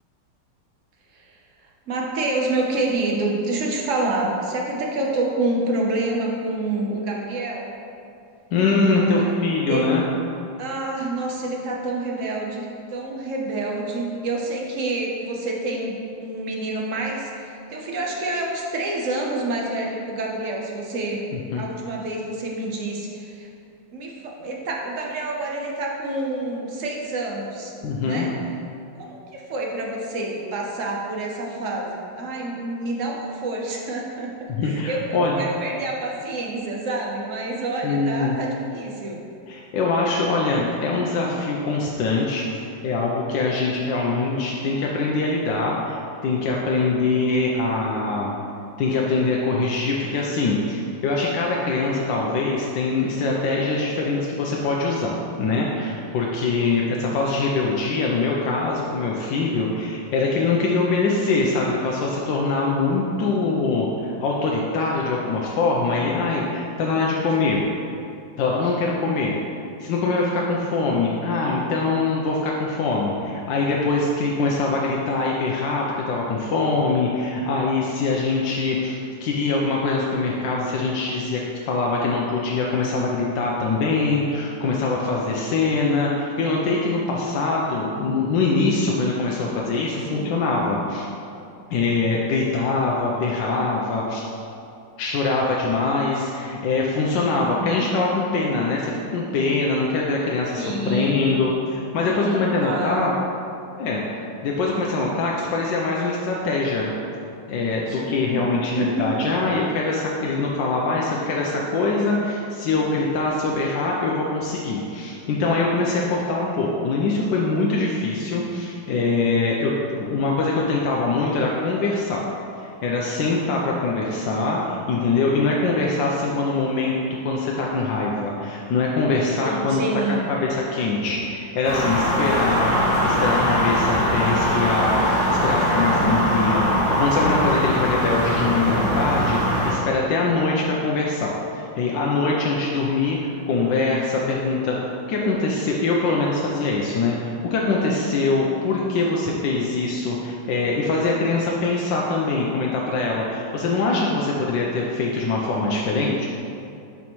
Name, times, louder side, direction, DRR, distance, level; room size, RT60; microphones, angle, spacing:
voice 1, 1.1-7.7 9.0-9.3 9.7-9.9 10.6-21.3 21.5-23.5 23.9-27.7 28.0-28.4 28.9-39.2 67.1-67.5 89.4-89.7 90.1-90.4 97.3-97.9 100.5-101.3 102.1-103.2 107.8-109.0 129.4-130.3, right 2 dB, 55° right, -1 dB, 0.9 m, -28 dB
voice 2, 8.5-10.0 21.5-21.6 27.8-28.3 34.5-35.4 37.8-38.3 39.5-48.3 48.8-67.6 68.4-69.4 69.8-81.4 81.7-91.1 91.7-94.3 95.0-103.1 103.8-104.0 104.4-106.9 107.5-122.2 122.6-126.9 127.2-129.8 130.3-132.7 133.0-156.3, left 3 dB, 75° left, -2 dB, 1.2 m, -23 dB
sound 1, 131.6-139.7, equal, 25° left, 1.6 m, -21 dB
9.3 x 4.8 x 3.0 m, 2.6 s
omnidirectional pair, 2.2 m